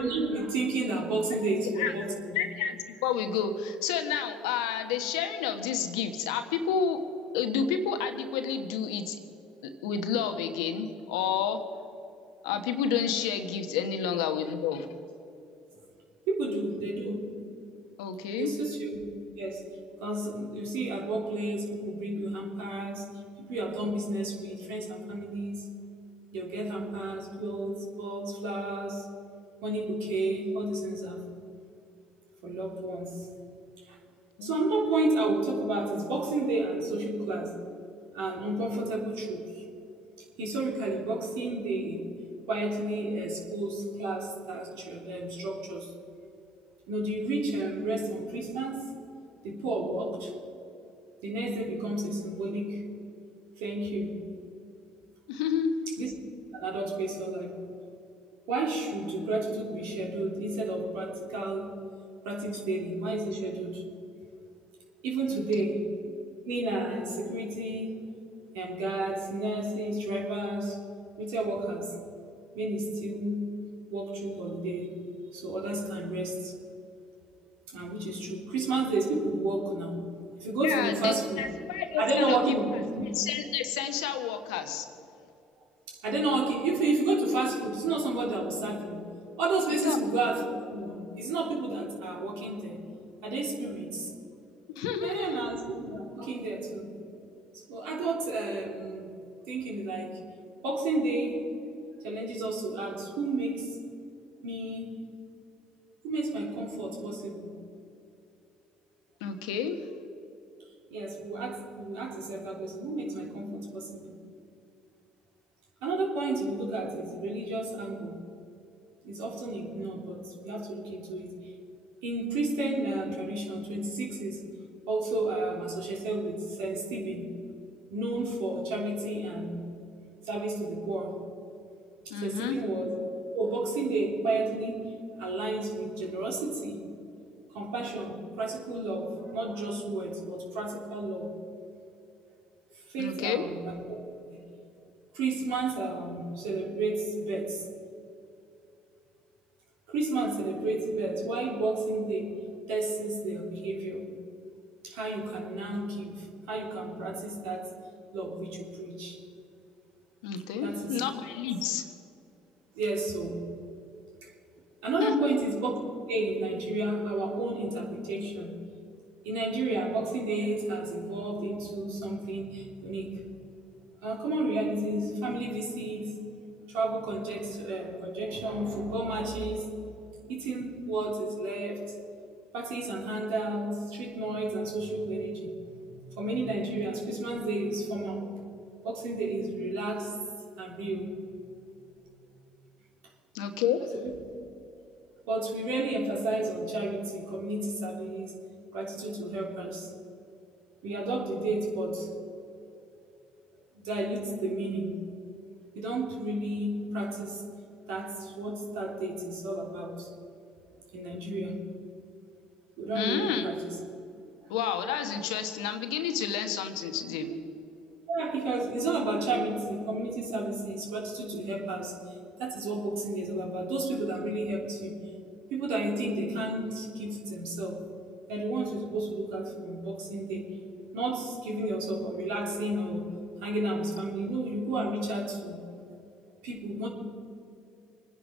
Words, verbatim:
Be thinking that Boxing Day is for Okay, so let me ask before we go. So now, uh, the sharing of these gifts, are people uh, do people adequately do it with love again, or uh, people don't share gifts any longer with love? people do, they do. It Okay. suits you. Yes. Because you see at workplace, people bring you hampers, people you have done business with, friends and families. They'll get hampers, clothes, books, flowers, money bouquet, all these things are for loved ones. So another point I will talk about is Boxing Day and social class and uncomfortable truths. Historically, Boxing Day quietly exposed class statu- um, structures. You know, the rich um, rest on Christmas, the poor worked, the next day becomes a symbolic thank you. This is an adult space for life. Why should gratitude be scheduled instead of practical practice daily? Why is it scheduled? Even today, cleaner, security, um, guards, nurses, drivers, retail workers, many still work through holiday, so others can rest, and which is true. Christmas days, people work now. If you go to the Yeah, they fast food, classify are those they kind not of people as working? essen- essential workers. Are they not working? If, if you go to fast food, it's not somebody that will serve you. All those places you go out, for, it's not people that are working there. Are they spirits? Yeah, now working there too. So adult um, thinking is like Boxing Day challenges us to ask who makes me, who makes my comfort possible. Okay. Yes, we ask, we ask yourself that question: who makes my comfort possible? Another point we look at is religious angle. It's often ignored, but we have to look into it. In Christian uh, tradition, twenty-six is also um, associated with Saint Stephen, known for charity and service to the poor. Saint Stephen Mm-hmm. was, oh, Boxing Day quietly aligns with generosity, compassion, practical love, not just words, but practical love. Faith, um, Okay. Christmas um, celebrates births. Christmas celebrates birth, while Boxing Day tests their behavior. How you can now give, how you can practice that love which you preach. Okay. That is Not my lips. yes. So another point is Boxing Day in Nigeria, our own interpretation. In Nigeria, Boxing Day has evolved into something unique. Our common realities, family visits, travel conject- uh, conjunction, football matches, eating what is left, parties and handouts, street noise and social energy. For many Nigerians, Christmas Day is formal, Boxing Day is relaxed and real. Okay. But we rarely emphasize on charity, community service, gratitude to helpers. We adopt the date but dilute the meaning. We don't really practice that's what that date is all about in Nigeria. We don't really Mm. practice. Wow, that's interesting. I'm beginning to learn something today. Yeah, because it's all about charity, community services, gratitude to helpers. That is what boxing is all about. Those people that really helped you, people that you think they can't give to themselves, they're the ones you're supposed to look at for boxing day. Not giving yourself or relaxing or hanging out with family. No, you go and reach out to people.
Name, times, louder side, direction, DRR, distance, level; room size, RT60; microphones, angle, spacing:
voice 1, 0.0-2.4 16.3-17.3 18.3-19.0 19.4-19.6 20.0-23.1 23.4-25.7 26.3-29.1 29.6-31.2 32.4-33.3 33.9-34.0 34.4-37.6 38.1-39.6 40.4-42.0 42.5-45.9 46.9-49.0 49.4-50.3 51.2-52.9 53.6-54.2 56.0-56.1 56.5-57.6 58.5-61.7 62.3-63.8 65.0-65.8 66.4-68.1 68.5-70.8 71.2-72.0 72.5-73.6 73.9-75.0 75.3-76.5 77.7-80.0 80.4-81.4 82.0-83.1 85.9-89.0 89.4-92.8 93.2-94.1 95.0-96.9 97.7-99.1 99.5-100.2 100.6-101.6 102.0-103.8 104.4-105.0 106.0-107.5 110.9-114.2 115.8-118.2 119.0-121.3 122.0-124.4 124.9-127.3 127.9-129.7 130.3-131.2 132.1-136.8 137.5-141.3 142.9-144.0 144.3-144.4 145.1-147.6 149.9-152.3 152.7-154.1 154.8-157.7 158.1-159.2 160.6-160.9 162.8-163.5 164.8-165.7 166.1-168.5 169.2-173.2 174.0-176.2 176.7-179.9 180.3-181.8 182.5-188.4 188.8-190.2 190.6-191.1 191.9-192.0 193.9-194.1 195.3-198.4 198.7-199.9 200.8-202.1 203.7-204.9 205.8-207.4 207.9-210.1 210.9-211.6 212.8-213.7 217.3-217.4 218.1-225.0 225.5-227.8 228.3-230.5 230.9-233.0 233.4-235.6 236.4-236.9, right 2 dB, 80° right, -1 dB, 3.4 m, -32 dB
voice 2, 2.3-7.0 7.3-9.2 9.8-11.6 12.4-14.9 18.0-18.5 34.4-34.5 55.3-55.7 65.3-65.4 80.6-82.6 83.2-84.9 89.8-90.0 94.7-95.4 109.2-109.8 132.1-132.6 143.0-143.5 160.2-161.8 165.0-165.3 193.3-193.9 212.9-213.5 214.5-217.3, left 7 dB, 90° left, 7 dB, 1.2 m, -30 dB
25.5 x 10.0 x 5.3 m, 2.8 s
hypercardioid pair, 65°, 3 cm